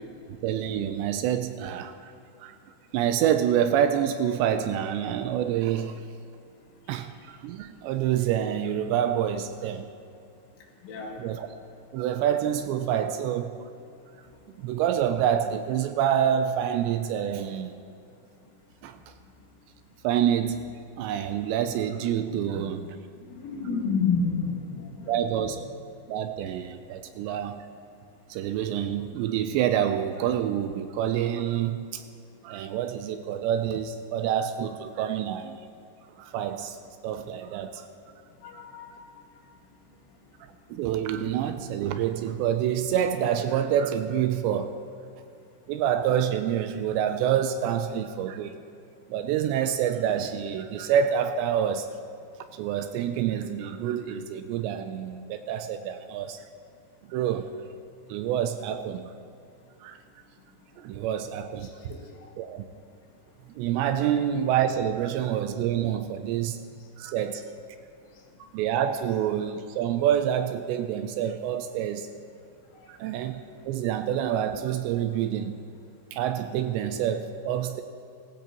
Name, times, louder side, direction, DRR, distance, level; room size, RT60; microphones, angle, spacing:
voice 1, 0.4-2.1 2.4-2.6 2.9-6.1 6.9-9.9 11.2-11.5 11.9-13.5 14.6-17.7 18.8-19.0 20.0-22.9 25.1-25.6 26.1-27.6 28.3-32.0 32.4-35.6 36.2-36.8 37.0-37.9 38.5-38.6 40.7-44.8 45.7-48.6 49.1-51.9 52.5-56.4 57.1-57.5 58.1-59.1 59.8-60.0 60.8-61.7 62.4-62.7 63.6-66.6 67.0-67.5 68.5-72.1 72.9-75.6 76.1-77.8, right 9 dB, 85° right, 8 dB, 2.6 m, -27 dB
voice 2, 10.8-11.2 22.5-22.6 23.4-25.4 38.4-39.0 61.9-62.0 64.2-64.3, left 5 dB, 85° left, -1 dB, 4.4 m, -30 dB
19.0 x 16.0 x 3.0 m, 2.6 s
omnidirectional pair, 5.4 m